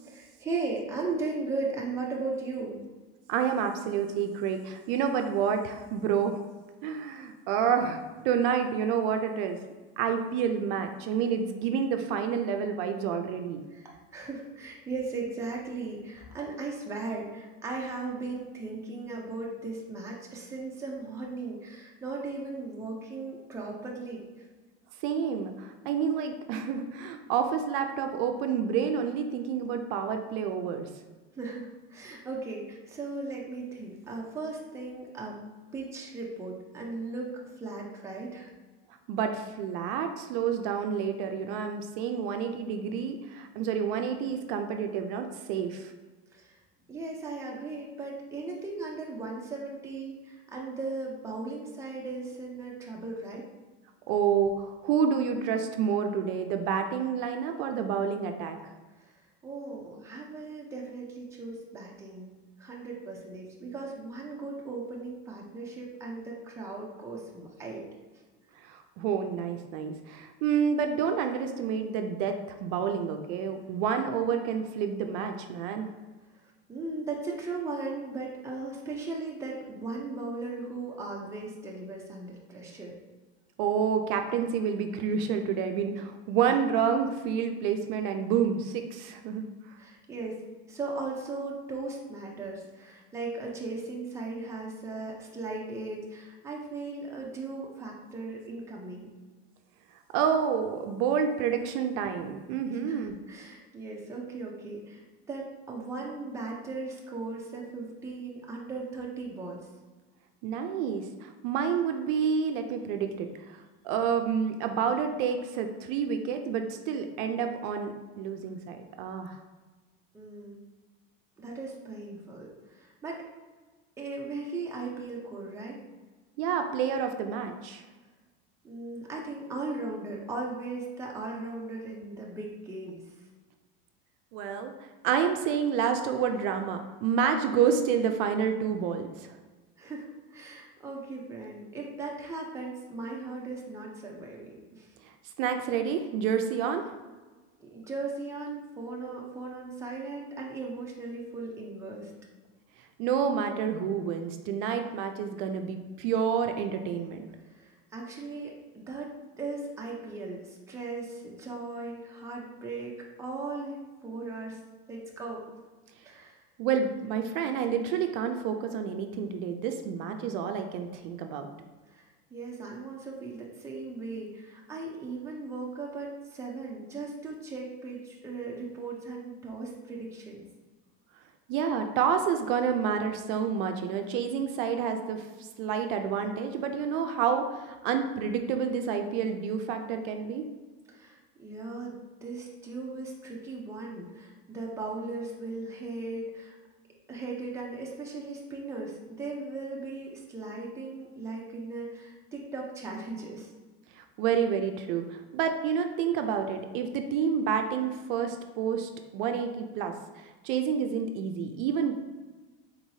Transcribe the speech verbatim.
Hey, I'm doing good, and what about you? I am absolutely great. You know but what, bro? Uh, tonight, you know what it is? I P L match. I mean, it's giving the final level vibes already. Yes, exactly. And I swear, I have been thinking about this match since the morning, not even working properly. Same. I mean, like, office laptop open, brain only thinking about power play overs. Okay, so let me think. Uh, first thing, a pitch report and look flat, right? But flat slows down later. You know, I'm saying one eighty degree. I'm sorry, one eighty is competitive, not safe. Yes, I agree, but anything under one seventy and the bowling side is in a trouble, right? Oh, who do you trust more today? The batting lineup or the bowling attack? Oh, I will definitely choose batting. one hundred percent because one good opening partnership and the crowd goes wild. Oh, nice, nice. Mm, but don't underestimate the death bowling, okay? One over can flip the match, man. Mm, that's a true one, but uh, especially that one bowler who always delivers under pressure. Oh, captaincy will be crucial today. I mean, one wrong field placement and boom, six. Yes, so also toast matters. Like a chasing side has a slight edge. I feel a due factor incoming. Oh, bold prediction time. Mm-hmm. Yes, okay, okay. That uh, one batter scores a fifty in under thirty balls. Nice. Mine would be, let me predict it. Um, a bowler takes uh, three wickets but still end up on losing side. Ah, Mm, that is painful. But a very I P L core, right? yeah, player of the match. Mm, I think all rounder, always the all rounder in the big games. Well, I am saying last over drama. Match goes till the final two balls. Okay, friend. If that happens, my heart is not surviving. Snacks ready? Jersey on? Jersey on, phone on, phone on silent, and emotionally full immersed. No matter who wins, tonight match is gonna be pure entertainment. Actually, that is I P L. Stress, joy, heartbreak, all in four hours. Let's go. Well, my friend, I literally can't focus on anything today. This match is all I can think about. Yes, I'm also feel that same way. I even woke up at seven just to check pitch uh, reports and toss predictions. Yeah, toss is gonna matter so much. You know, chasing side has the f- slight advantage, but you know how unpredictable this I P L due factor can be? Yeah, this too is tricky one. The bowlers will hit, hit it, and especially spinners, they will be sliding like in a TikTok challenges. Very, very true. But you know, think about it. If the team batting first post one eighty plus, chasing isn't easy. Even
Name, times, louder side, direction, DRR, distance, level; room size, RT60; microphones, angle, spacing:
voice 1, 0.1-2.8 13.7-24.5 31.3-35.4 35.7-38.5 46.3-46.6 46.9-53.5 59.0-59.2 59.4-67.9 76.7-83.0 89.8-90.4 90.7-99.1 102.7-109.7 120.1-120.6 121.4-123.2 124.0-125.8 128.6-133.0 139.8-144.9 147.6-152.1 157.5-164.6 164.9-165.4 166.1-166.4 171.9-180.4 190.9-196.6 197.1-203.5, right 3 dB, 10° right, -2 dB, 0.5 m, -37 dB
voice 2, 3.3-6.4 6.8-9.6 10.0-13.6 25.0-30.9 39.1-45.9 54.1-58.7 68.6-75.9 83.6-89.4 100.1-103.2 110.4-119.4 126.4-127.8 134.3-134.7 135.0-139.3 145.4-146.8 153.0-157.3 166.6-171.5 181.5-190.5 204.0-211.9, right 7 dB, 65° right, 6 dB, 0.4 m, -29 dB
3.9 x 3.0 x 2.7 m, 1.3 s
supercardioid pair, 145°, 30 cm